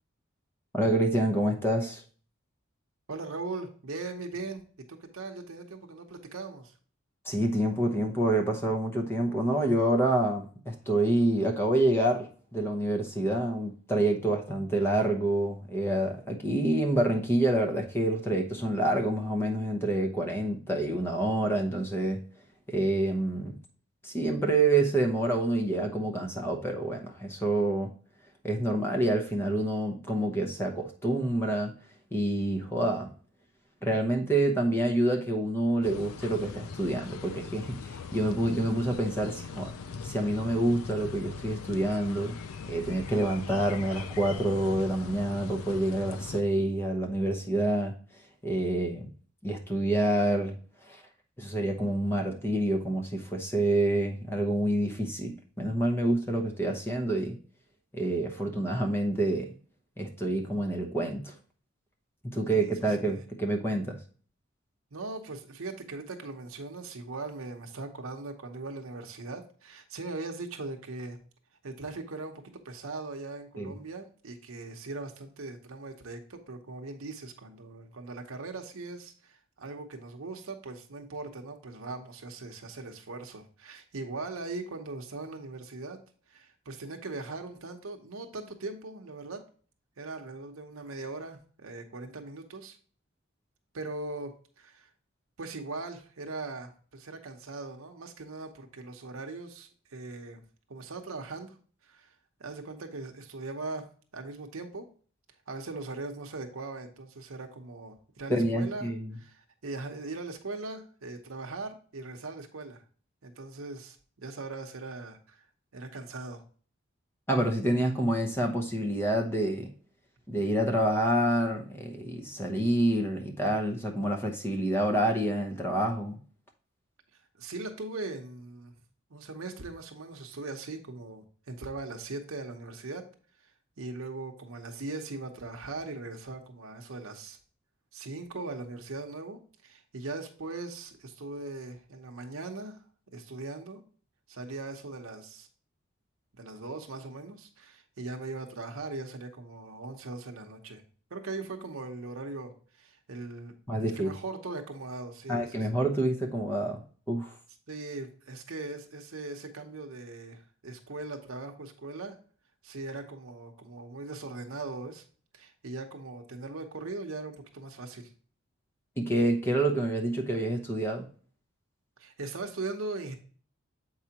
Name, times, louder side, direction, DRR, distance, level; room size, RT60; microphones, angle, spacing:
voice 1, 0.7-2.0 7.2-22.2 22.7-23.6 24.0-27.9 28.4-31.7 32.1-33.1 33.8-39.7 40.0-42.4 42.7-48.0 48.4-49.1 49.4-50.6 50.9-51.0 51.4-57.4 57.9-59.5 60.0-61.3 62.2-64.0 73.6-73.7 108.3-109.1 117.3-119.7 120.3-126.2 153.7-154.1 155.3-156.8 157.1-157.3 169.0-171.1, right 1 dB, 10° left, 2 dB, 0.8 m, -27 dB
voice 2, 3.1-4.6 4.9-6.7 62.5-62.7 63.0-63.2 64.9-71.2 71.6-86.0 86.3-89.4 90.0-92.8 93.7-94.9 95.4-100.4 100.7-101.6 101.8-102.1 102.4-103.9 104.1-104.8 105.5-112.8 113.2-115.4 115.7-116.4 127.4-128.7 129.1-133.0 133.4-133.5 133.8-137.4 137.9-142.8 143.1-143.8 144.3-145.5 146.3-150.8 151.1-153.5 153.8-155.7 157.7-162.2 162.6-165.0 165.3-168.1 172.0-173.2, right 3 dB, 85° right, 3 dB, 0.8 m, -40 dB
sound 1, 35.8-46.4, left 5 dB, 90° left, 0.5 m, -41 dB
7.4 x 4.8 x 2.8 m, 0.42 s
head